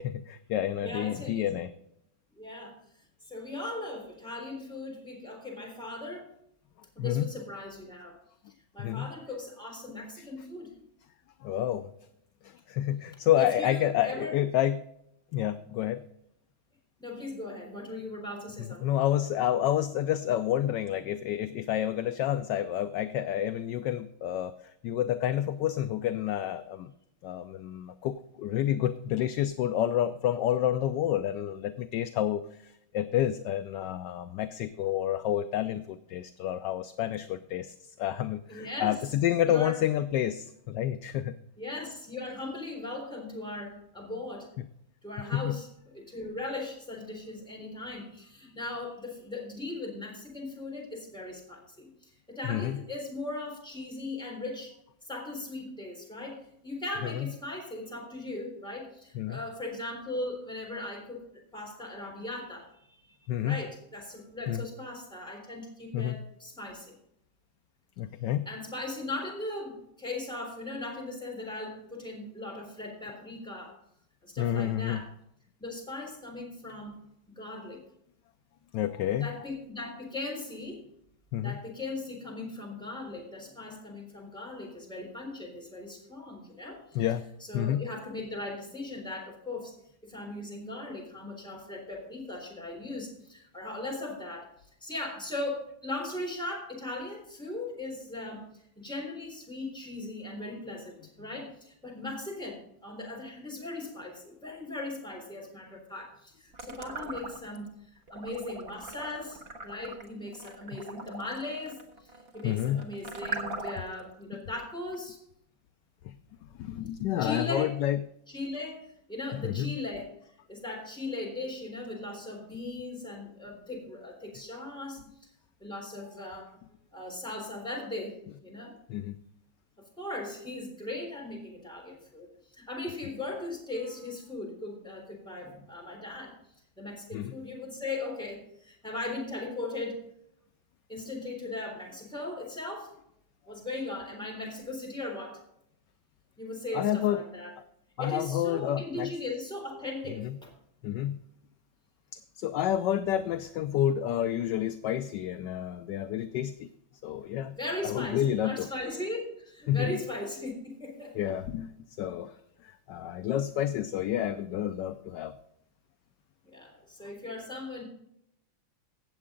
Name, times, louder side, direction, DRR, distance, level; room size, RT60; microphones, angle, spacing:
voice 1, 0.0-1.7 7.0-7.3 8.8-9.1 10.2-10.3 11.4-11.9 12.4-14.8 15.3-16.0 18.6-26.9 27.2-41.3 44.6-44.7 45.3-45.6 52.4-52.8 57.0-57.3 59.1-59.4 63.3-63.6 64.5-64.7 65.9-66.2 68.0-68.5 74.4-75.0 78.7-79.3 81.3-81.5 86.9-87.2 87.5-87.8 112.4-112.9 116.0-116.1 116.6-118.0 119.3-119.8 128.9-129.2 137.1-137.3 146.7-147.2 148.0-149.1 150.1-150.3 150.8-151.2 152.1-156.7 157.0-157.6 157.8-158.7 159.7-160.0 161.1-162.4 162.6-165.4, left 11 dB, 75° left, 10 dB, 1.1 m, -29 dB
voice 2, 0.8-1.5 2.3-2.7 3.3-6.2 6.9-8.2 8.7-10.7 13.4-14.4 17.0-19.0 38.5-39.0 39.4-39.8 41.6-44.5 45.0-45.7 45.9-54.7 55.1-61.2 61.5-66.9 68.4-73.8 74.2-75.1 75.6-77.0 77.3-77.8 79.2-80.8 81.4-87.0 87.4-89.7 90.0-94.5 94.8-98.4 98.7-107.7 108.1-115.2 117.2-117.7 118.3-120.1 120.5-125.0 125.6-126.6 126.9-128.7 130.0-132.3 132.5-136.4 136.7-140.0 140.9-142.9 143.4-145.4 146.4-147.5 148.0-150.5 157.5-161.2 166.4-167.8, left 2 dB, ahead, -1 dB, 3.6 m, -38 dB
sound 1, 106.5-107.7 108.1-114.0, right 2 dB, 35° right, 1.4 m, -40 dB
17.0 x 7.7 x 3.8 m, 0.75 s
omnidirectional pair, 2.2 m